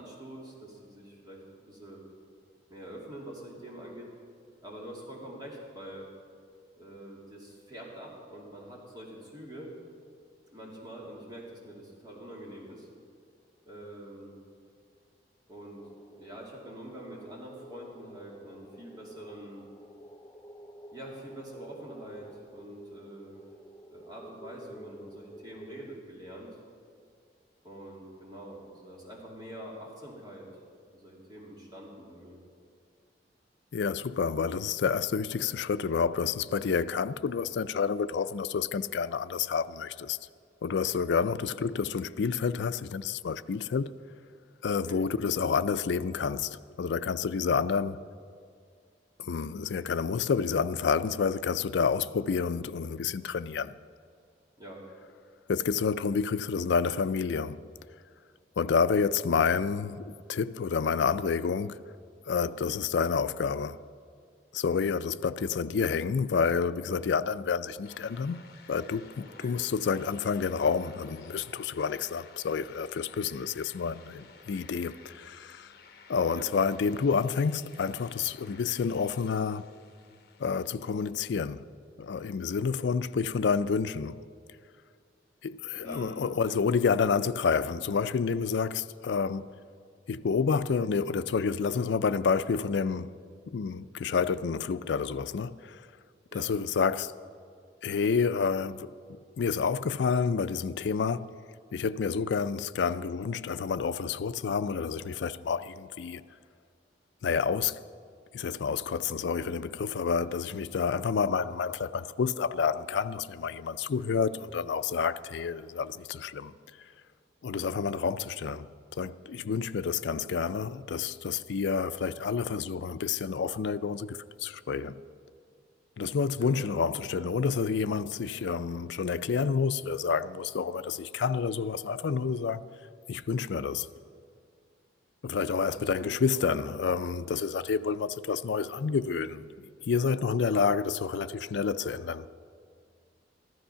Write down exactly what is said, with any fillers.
Anstoß, dass sie sich vielleicht 'n bisschen mehr öffnen, was solche Themen angeht. Aber du hast vollkommen recht, weil äh, das färbt ab und man hat solche Züge manchmal und ich merke, dass mir das total unangenehm ist. Ähm, und ja, ich habe im Umgang mit anderen Freunden halt einen viel besseren, ja, viel bessere Offenheit und äh, Art und Weise, wie man über solche Themen redet, gelernt. Und genau, also da ist einfach mehr Achtsamkeit für solche Themen entstanden bei mir. Ja, super, weil das ist der erste wichtigste Schritt überhaupt. Du hast es bei dir erkannt und du hast eine Entscheidung getroffen, dass du das ganz gerne anders haben möchtest. Und du hast sogar noch das Glück, dass du ein Spielfeld hast, ich nenne es mal Spielfeld, äh, wo du das auch anders leben kannst. Also da kannst du diese anderen, hm, das sind ja keine Muster, aber diese anderen Verhaltensweise kannst du da ausprobieren und, und ein bisschen trainieren. Ja, Jetzt geht es nur darum, wie kriegst du das in deine Familie? Und da wäre jetzt mein Tipp oder meine Anregung, äh, das ist deine Aufgabe. Sorry, ja, das bleibt jetzt an dir hängen, weil, wie gesagt, die anderen werden sich nicht ändern. Weil du, du musst sozusagen anfangen, den Raum, ähm, müssen tust du gar nichts da. Sorry äh, fürs Müssen, das ist jetzt nur eine, eine Idee. Aber und zwar, indem du anfängst, einfach das ein bisschen offener äh, zu kommunizieren. Äh, Im Sinne von, sprich von deinen Wünschen. Also ohne die anderen anzugreifen. Zum Beispiel, indem du sagst, ähm, ich beobachte, nee, oder zum Beispiel, lass uns mal bei dem Beispiel von dem hm, gescheiterten Flug da oder sowas, ne? Dass du sagst, hey, äh, mir ist aufgefallen bei diesem Thema, ich hätte mir so ganz gern gewünscht, einfach mal ein offenes Ohr zu haben oder dass ich mich vielleicht mal irgendwie, naja, aus, ich sag jetzt mal auskotzen, sorry für den Begriff, aber dass ich mich da einfach mal mein, mein, vielleicht meinen Frust abladen kann, dass mir mal jemand zuhört und dann auch sagt, hey, das ist alles nicht so schlimm. Und das einfach mal in den Raum zu stellen. Sagt, ich wünsche mir das ganz gerne, dass, dass wir vielleicht alle versuchen, ein bisschen offener über unsere Gefühle zu sprechen. Und das nur als Wunsch in den Raum zu stellen, ohne dass also jemand sich ähm, schon erklären muss oder sagen muss, warum er das nicht kann oder sowas. Einfach nur zu sagen, ich wünsche mir das. Und vielleicht auch erst mit deinen Geschwistern, ähm, dass ihr sagt, hey, wollen wir uns etwas Neues angewöhnen? Ihr seid noch in der Lage, das auch relativ schneller zu ändern.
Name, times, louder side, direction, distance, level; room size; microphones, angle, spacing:
voice 1, 0.0-2.0 2.7-4.1 4.6-6.1 6.8-9.7 10.5-12.9 13.6-14.4 15.5-15.8 16.2-19.7 20.9-23.4 23.9-26.5 27.6-30.5 30.9-32.4 41.3-41.6 44.8-45.0 54.6-54.8 69.4-69.5 76.3-76.5 85.8-86.6 96.3-96.5 96.8-96.9 113.9-114.3 126.4-126.7 135.7-136.4, right 1 dB, 25° right, 2.4 m, -45 dB
sound 1, 15.8-26.0, right 1 dB, 20° left, 0.5 m, -51 dB
voice 2, 33.7-40.2 40.6-43.9 44.6-48.1 49.2-53.7 55.5-57.6 58.6-61.8 62.3-63.8 64.5-68.4 68.7-75.7 76.1-79.7 80.4-81.7 82.0-84.2 85.4-89.5 90.1-93.1 93.5-95.8 96.3-97.1 97.8-98.9 99.4-101.4 101.7-106.3 107.2-107.8 108.3-116.5 117.4-118.7 119.0-125.0 126.0-132.6 133.1-133.9 135.2-142.3, left 5 dB, 80° left, 0.4 m, -29 dB
sound 2, 67.8-81.5, left 5 dB, 55° left, 1.0 m, -55 dB
14.5 x 13.0 x 5.7 m
head